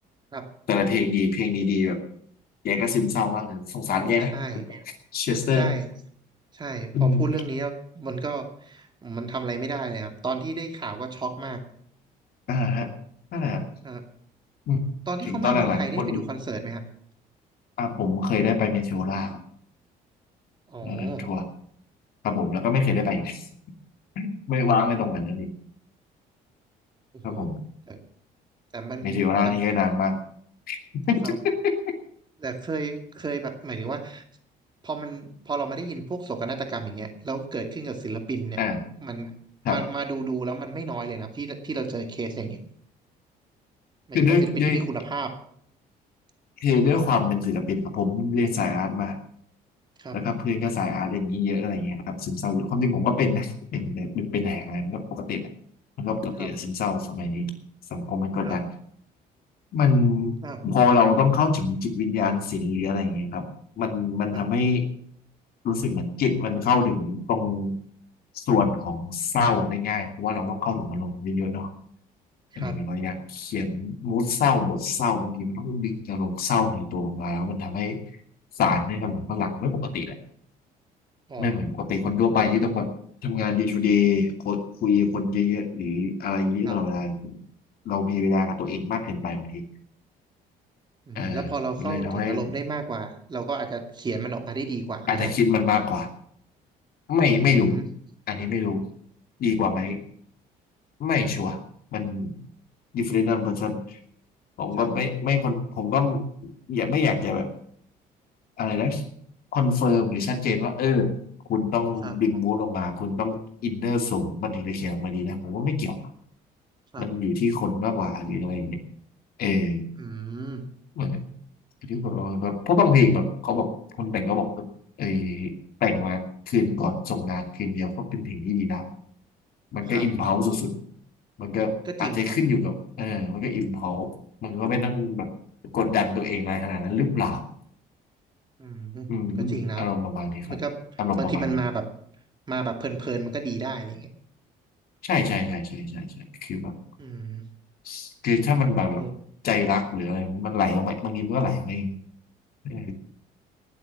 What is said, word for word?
แบบแต่ละเพลงดีเพลงดีๆแบบแกก็ซึมเศร้ามากเลยสงสารแกนะใช่เชสเตอใช่ร์ใช่พอพูดเรื่องนี้แล้วมันก็มันทำอะไรไม่ได้เลยครับตอนที่ได้ข่าวก็ช็อกมากอ่าฮะนั่นแหละครับอ่าอืมตอนที่เขามาถึงตอนหเมืองไทลังๆคนยได้ไปดูคอนเสิร์ตไหมครับอ่าผมเคยได้ไปเมเทโอล่าอ๋อนั้นทัวร์ครับผมแล้วก็ไม่เคยได้ไปอีกไม่ว้างไม่ตรงกันนั่นเองโอ้โหครับผมแต่แต่มันเมเทโอล่าแต่นี่ก็ดังมาก ครับ แต่เคยเคยแบบหมายถึงว่าพอมันพอเรามาได้ยินพวกโศกนาฏกรรมอย่างเงี้ยแล้วเกิดขึ้นกับศิลปินเนี่ยอ่ามันครับมันมาดูดูแล้วมันไม่น้อยเลยนะที่ที่เราเจอเคสอย่างเงี้ยหมายคือด้วยถึงว่าศิลปินด้วยที่มีคุณภาพคือด้วยความเป็นศิลปินผมเรียนสายอาร์ตมาครับแล้วก็เพื่อนก็สายอาร์ตอย่างนี้เยอะอะไรเงี้ยครับซึมเศร้าความจริงผมก็เป็นนะเป็นเป็นเป็นแหงอะไรมันก็ปกติอะมันก็ปกครับติอะซึมเศร้าสมัยนี้สังคมมันกดดัน ครับมันครับพอเราต้องเข้าถึงจิตวิญญาณศิลป์หรืออะไรอย่างเงี้ยครับมันมันทำให้รู้สึกเหมือนจิตมันเข้าถึงตรงส่วนของเศร้าได้ง่ายเพราะว่าเราต้องเข้าถึงอารมณ์เยอะๆเนาะอย่างครับเราอยากเขียนมูดเศร้าบทเศร้าบางทีมันต้องดึงอารมณ์เศร้าในตัวมาแล้วมันทำให้สารในสมองฝรั่งไม่ปกติเลยอ๋อไม่เหมือนปกติคนทั่วไปที่ต้องแบบทำงาน day to day คนคุยกับคนเยอะๆหรืออะไรอย่างนี้ตลอดเวลาเรามีเวลากับตัวเองมากเกินไปบางที เอออืมแล้วพอเราเข้าถึงมันเลยทำให้อารมณ์ได้มากกว่าเราก็อาจจะเขียนมันออกมาได้ดีกว่าอาจจะคิดมันมากกว่าไม่ไม่รู้อืมอันนี้ไม่รู้ดีกว่าไหมไม่ชัวร์มัน different person ผมก็ไม่ครับไม่คนผมก็อยากไม่อยากจะแบบอะไรนะคอนเฟิร์มหรือชัดเจนว่าเออคุณต้องครับดึงมูดลงมาคุณต้องอินเนอร์สูงมันถึงจะเขียนออกมาดีนะผมว่าไม่เกี่ยวครับมันอยู่ที่คนมากกว่าหรืออะไรอย่างเงี้ยเออ อืมเหมือนที่ผมบอกแบบเพราะบางเพลงแบบเขาบอกคนแต่งก็บอกไอ้แต่งมาคืนก่อนส่งงานคืนเดียวก็เป็นเพลงที่ดีนะมันก็ครับอิมพัลสุดๆมันก็ก็จริงอาจจะขึ้นอยู่กับเออมันก็อิมพัลมันก็ไม่ต้องแบบกดดันตัวเองอะไรขนาดนั้นหรือเปล่าอืมอืมก็จริงนะครับอารมณ์ประมาณนี้ครับแล้วก็อารมบางทีณ์ประมาณนี้มันมาแบบมาแบบเพลินๆมันก็ดีได้อะไรอย่างเงี้ยใช่ใช่ใช่ใช่ใช่ใช่คือแบบอืมคือถ้ามันแบบโอ้ใจรักหรืออะไรมันไหลออกมาบางทีมันก็ไหลออกมาเอง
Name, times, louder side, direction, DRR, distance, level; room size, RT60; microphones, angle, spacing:
voice 1, 0.7-2.0 2.6-4.3 5.1-5.7 6.9-7.3 12.5-12.9 13.3-13.7 14.7-14.8 15.3-16.2 17.8-19.4 20.8-21.4 22.2-23.4 24.2-25.5 27.2-27.6 29.0-30.2 30.7-31.8 38.6-38.8 39.6-39.8 44.1-44.8 46.6-49.2 50.1-55.4 56.0-57.5 57.9-58.7 59.7-60.4 60.6-63.5 63.8-64.9 65.6-67.7 68.3-71.7 72.6-78.0 78.6-80.2 81.4-82.9 83.2-87.4 87.8-89.6 91.1-92.5 95.1-96.1 97.1-97.8 98.3-98.8 99.4-100.0 101.0-101.6 101.9-102.3 102.9-104.0 104.6-107.5 108.6-109.0 109.5-111.1 111.5-116.0 117.0-118.8 119.4-119.9 121.0-121.2 121.9-123.7 124.0-124.7 125.0-125.5 125.8-128.9 129.7-130.7 131.4-131.7 132.0-134.1 134.4-135.3 135.7-137.4 139.1-140.6 141.0-141.6 145.0-146.8 147.8-149.0 149.4-151.9 152.6-152.9, left 5 dB, 60° left, 5 dB, 2.7 m, -25 dB
voice 2, 4.0-4.8 5.6-5.9 6.5-11.6 13.8-14.0 15.1-16.8 20.7-21.2 27.2-28.0 28.7-29.6 31.2-31.4 32.4-34.2 34.8-38.6 39.0-39.3 39.7-42.6 44.1-45.3 50.0-50.2 56.4-56.5 58.4-58.6 60.4-60.6 64.3-64.5 72.5-72.8 81.3-81.6 86.6-86.8 91.1-95.3 97.3-97.9 104.8-104.9 112.0-112.1 116.9-117.1 120.0-120.7 129.9-130.1 131.9-132.4 138.6-139.1 139.5-139.9 140.5-140.8 141.2-141.8 142.5-144.1 147.0-147.4 149.0-149.1, right 4 dB, 25° right, 5 dB, 2.4 m, -32 dB
18.5 x 8.1 x 7.1 m, 0.62 s
cardioid pair, 110°, 17 cm